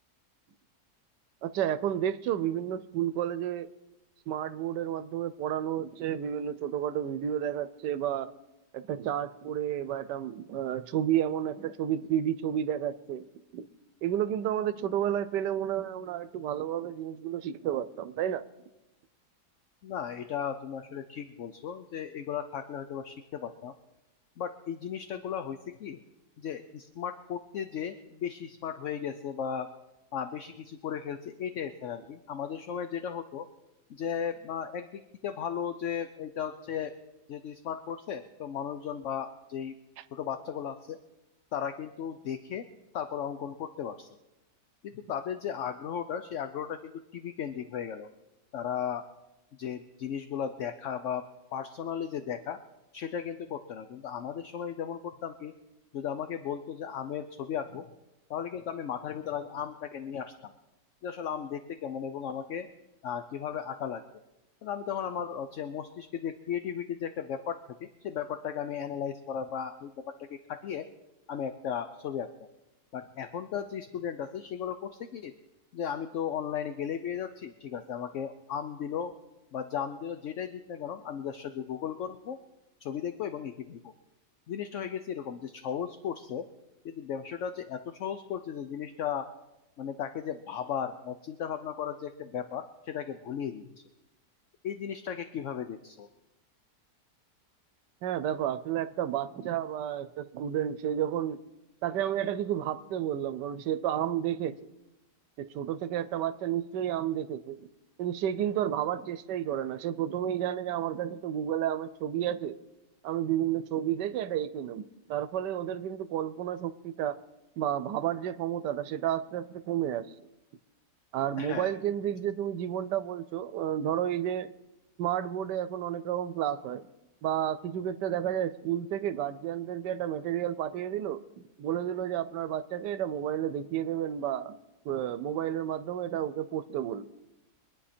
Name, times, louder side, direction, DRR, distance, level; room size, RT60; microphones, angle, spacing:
voice 1, 1.4-3.7 4.3-8.3 8.7-13.3 13.5-13.7 14.0-18.4 40.0-40.1 98.0-101.4 101.8-104.6 105.4-107.6 108.0-112.5 113.0-117.2 117.6-120.1 121.1-124.5 125.0-126.9 127.2-134.6 134.8-137.0, right 10 dB, 90° right, 13 dB, 1.3 m, -31 dB
voice 2, 19.8-23.7 24.4-26.0 26.4-29.7 30.1-33.5 33.9-36.9 37.3-39.7 40.1-41.0 41.5-42.6 42.9-44.1 44.8-48.1 48.5-49.0 49.6-51.3 51.5-52.6 52.9-55.5 55.9-57.9 58.3-60.5 61.0-62.7 63.0-64.0 64.6-70.9 71.3-72.3 72.9-75.3 75.7-79.1 79.5-82.4 82.8-83.8 84.5-86.5 86.8-89.3 89.8-93.7 94.6-96.1 121.4-121.7, left 8 dB, 60° left, 9 dB, 0.8 m, -36 dB
24.0 x 9.7 x 4.3 m, 1.0 s
omnidirectional pair, 1.8 m